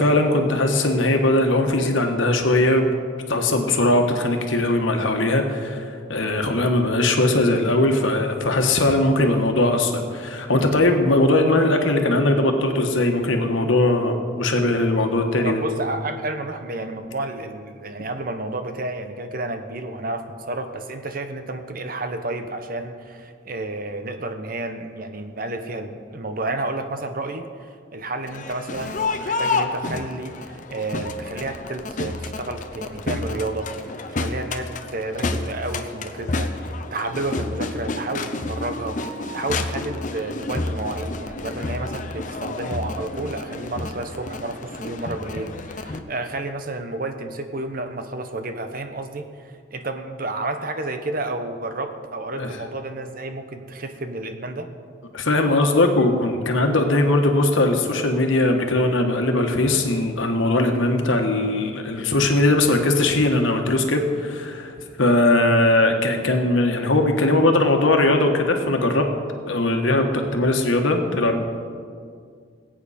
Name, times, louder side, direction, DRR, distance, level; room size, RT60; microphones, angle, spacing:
voice 1, 0.0-2.9 3.3-15.6 52.3-52.5 55.1-64.7 65.0-69.1 69.5-71.5, left 2 dB, 80° left, 4 dB, 1.4 m, -20 dB
voice 2, 15.4-33.7 34.1-39.0 39.3-54.7, right 2 dB, 45° right, 7 dB, 0.9 m, -31 dB
Crowd, 28.2-46.0, left 3 dB, 40° left, 0.7 m, -30 dB
19.5 x 8.7 x 4.3 m, 2.1 s
head